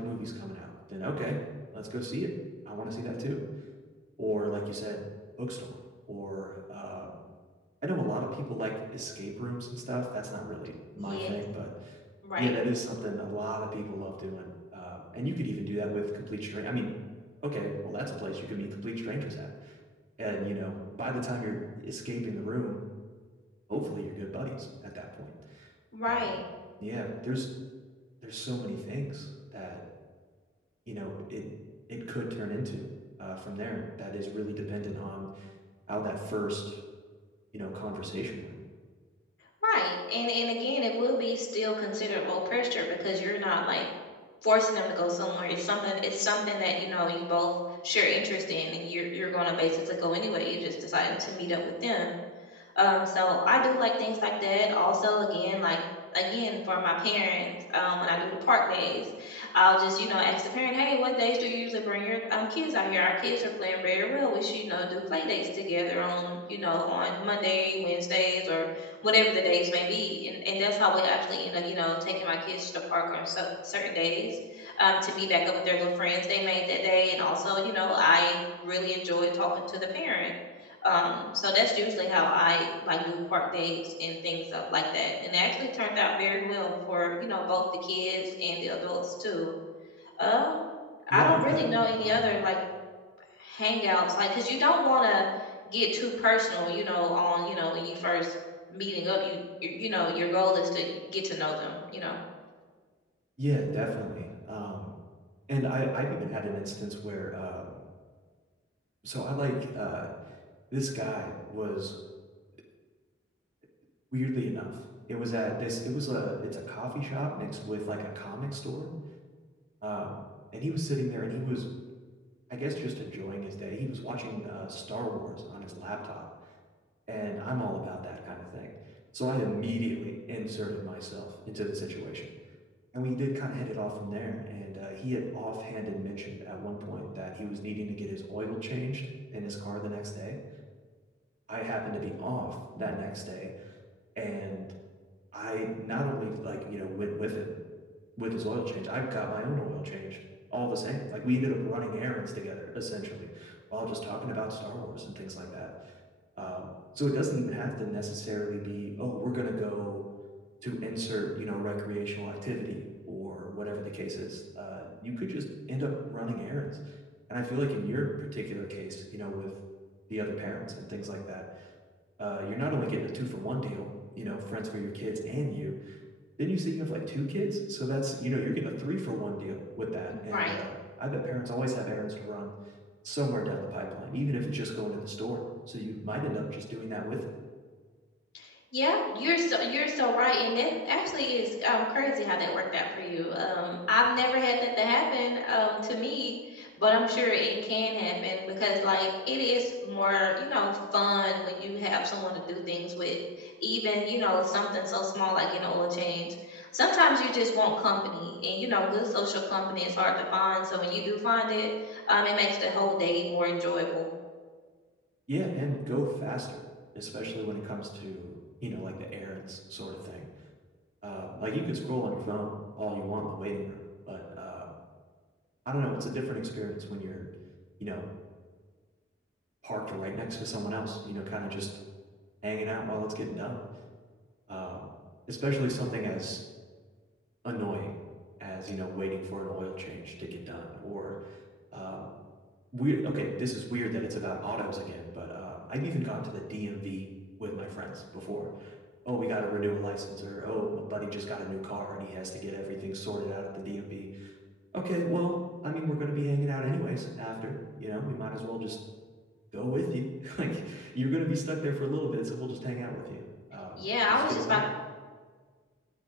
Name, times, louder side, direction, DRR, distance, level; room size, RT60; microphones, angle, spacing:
voice 1, 0.0-1.4 1.7-2.3 2.6-3.4 4.2-5.1 5.4-5.8 6.1-7.2 7.8-12.0 12.4-16.9 17.4-19.8 20.2-22.8 23.7-25.7 26.0-26.3 26.8-27.5 28.2-29.8 30.9-31.5 31.9-32.9 33.2-35.5 35.9-36.8 37.5-38.6 91.1-91.6 91.9-92.2 103.4-105.0 105.5-107.8 109.0-110.4 110.7-112.0 114.1-118.9 119.8-120.2 120.5-121.7 122.5-126.2 127.1-132.3 132.9-140.4 141.5-143.8 144.2-144.7 145.3-147.5 148.2-150.2 150.5-156.0 156.4-156.7 156.9-160.0 160.6-167.0 167.3-169.5 170.1-171.7 172.2-173.9 174.2-176.0 176.4-182.7 183.0-187.3 215.3-216.6 216.9-220.3 221.0-223.8 224.1-224.7 225.6-227.3 227.8-228.1 229.6-231.7 232.4-233.6 234.5-234.9 235.3-236.4 237.4-238.0 238.4-241.4 241.7-242.1 242.7-247.1 247.4-248.8 249.0-254.4 254.7-255.4 255.6-258.8 259.5-263.2 263.5-264.6, equal, 40° right, -3 dB, 2.9 m, -34 dB
voice 2, 10.9-11.3 12.2-12.5 25.9-26.4 39.6-43.8 44.4-47.5 47.8-52.1 52.5-55.8 56.1-80.3 80.8-89.5 90.2-90.7 91.1-92.6 93.4-95.2 95.7-98.3 98.7-102.2 180.1-180.5 188.3-188.5 188.7-214.1 263.8-264.6, left 2 dB, 80° left, -2 dB, 4.1 m, -28 dB
20.5 x 15.0 x 2.7 m, 1.5 s
head